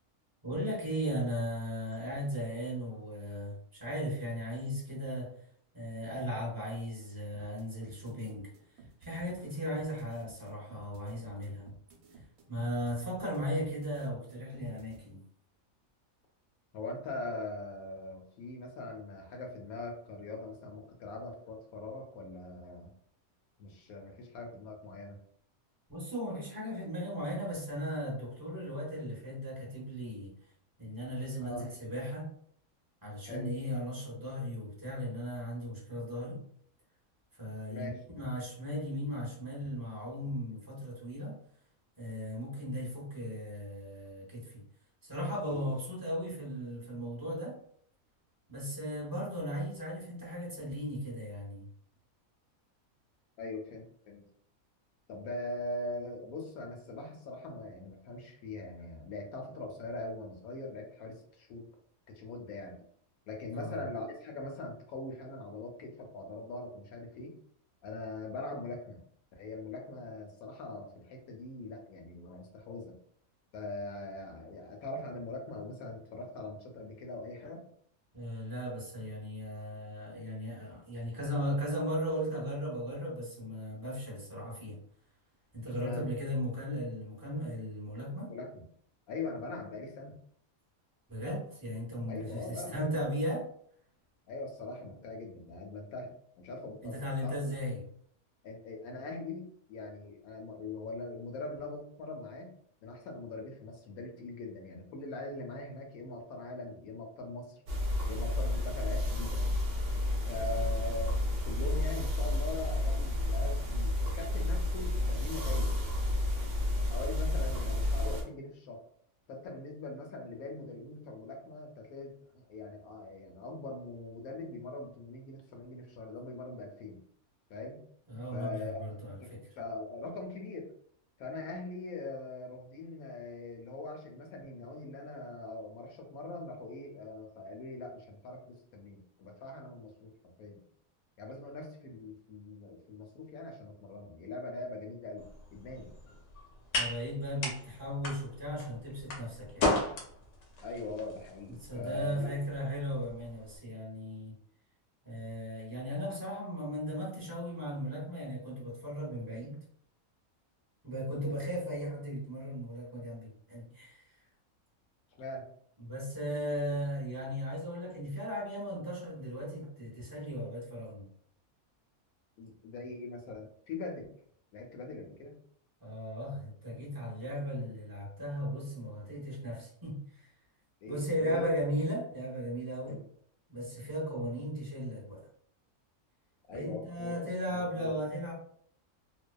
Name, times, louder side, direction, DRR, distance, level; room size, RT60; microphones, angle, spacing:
voice 1, 0.4-5.3 5.7-8.5 9.0-11.7 12.5-15.2 25.9-30.3 30.8-32.3 33.0-36.5 37.4-41.4 42.0-44.6 45.0-47.6 48.5-51.7 63.5-63.8 78.1-84.8 85.5-88.3 91.1-93.5 96.8-97.8 128.1-129.4 146.7-149.7 151.6-154.3 155.0-159.6 160.8-164.0 165.8-171.1 175.8-180.3 180.9-183.0 183.5-185.2 186.5-188.3, equal, 20° right, -5 dB, 0.6 m, -36 dB
sound 1, 7.3-15.0, right 4 dB, 90° right, 1.1 m, -55 dB
voice 2, 16.7-22.9 23.6-25.2 31.4-31.7 33.2-33.5 37.7-37.9 45.5-45.7 53.4-54.2 55.1-61.7 62.1-62.8 63.3-67.3 67.8-69.0 69.3-73.0 73.5-77.6 85.8-86.1 88.3-88.7 89.1-90.2 92.1-92.9 94.3-97.5 98.4-102.5 102.8-107.6 108.1-109.6 110.3-115.7 116.8-118.8 119.3-127.0 127.5-127.8 128.3-128.8 129.2-130.7 131.2-140.1 140.4-140.6 141.2-145.9 150.6-152.3 165.2-165.4 172.4-174.1 174.5-175.3 180.8-181.4 182.9-183.0 186.5-187.9, left 2 dB, 90° left, 2 dB, 1.1 m, -42 dB
sound 2, 107.7-118.2, left 1 dB, 60° right, 0.7 m, -31 dB
sound 3, 145.2-153.6, left 2 dB, 65° left, 0.8 m, -37 dB
2.6 x 2.1 x 2.2 m, 0.63 s
omnidirectional pair, 1.5 m